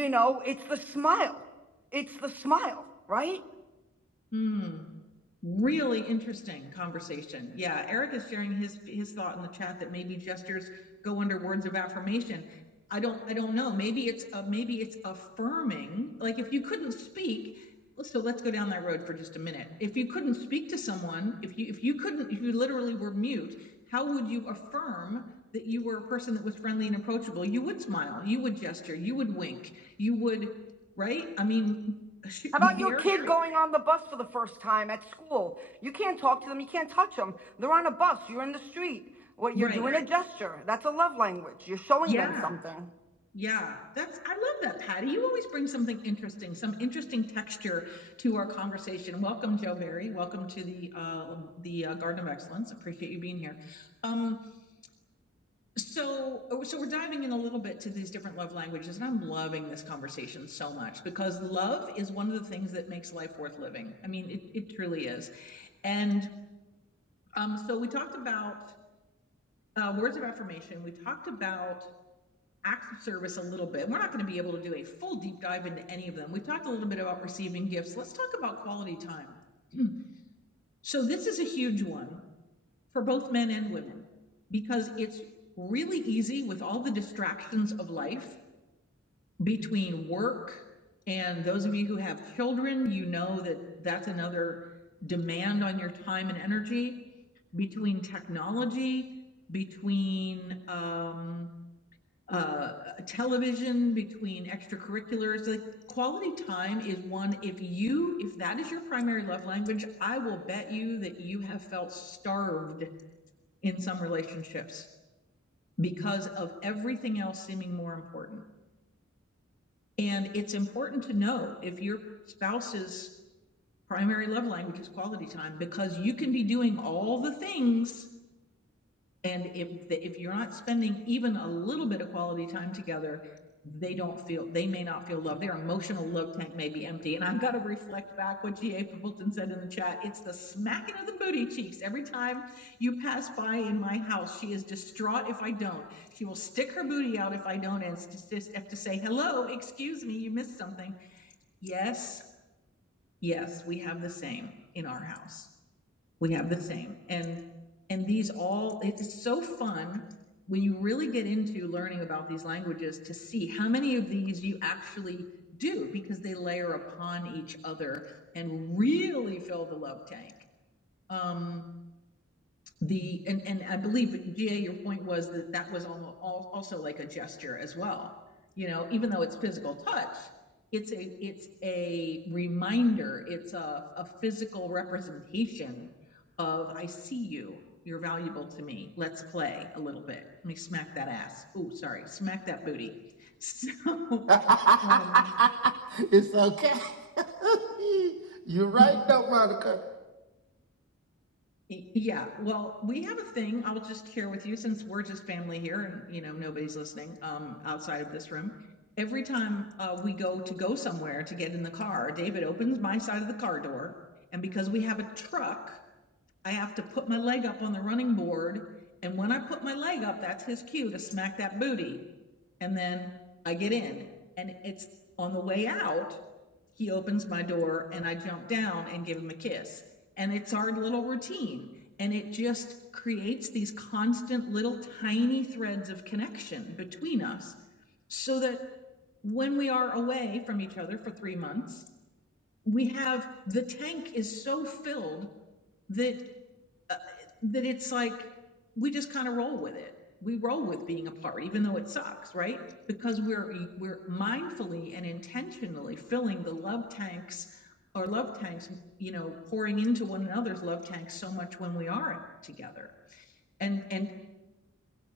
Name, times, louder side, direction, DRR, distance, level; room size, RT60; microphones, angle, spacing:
voice 1, 0.0-1.4 1.9-2.8 3.1-3.4 32.5-35.5 35.8-37.3 37.6-39.0 39.4-42.7, right 2 dB, 10° right, 10 dB, 1.0 m, -29 dB
voice 2, 4.3-4.9 5.4-12.6 12.9-25.2 25.5-29.5 30.0-30.5 31.0-32.0 32.2-33.3 39.5-39.9 42.1-42.5 43.3-54.4 55.8-66.3 67.3-68.6 69.8-71.8 72.6-79.3 79.7-79.9 80.8-82.2 82.9-84.0 84.5-85.3 85.6-88.4 89.4-90.6 91.1-94.6 95.0-96.9 97.5-99.1 99.5-101.5 102.3-105.6 105.9-112.9 113.6-114.9 115.8-118.4 120.0-122.0 122.4-123.1 123.9-128.1 129.2-133.2 133.6-151.3 151.6-152.2 153.2-155.5 156.2-157.4 157.9-160.0 160.5-165.2 165.6-170.3 171.1-171.6 172.8-178.1 178.6-180.3 180.7-187.6 187.9-192.9 193.2-194.2 194.8-195.2 198.8-198.9 201.7-208.5 209.0-213.9 214.3-215.8 216.4-218.6 219.0-222.0 222.6-223.1 223.4-224.1 224.4-224.9 225.2-226.2 226.8-229.8 230.2-231.7 232.0-232.7 232.9-237.5 238.1-238.6 239.2-241.8 242.7-245.3 245.9-246.2 246.9-248.3 248.8-249.9 250.2-252.6 252.9-263.3 263.6-264.2, left 2 dB, 40° left, 4 dB, 1.6 m, -33 dB
voice 3, 194.3-198.1 198.5-199.8, right 4 dB, 65° right, 6 dB, 1.3 m, -23 dB
27.5 x 23.0 x 8.6 m, 1.1 s
head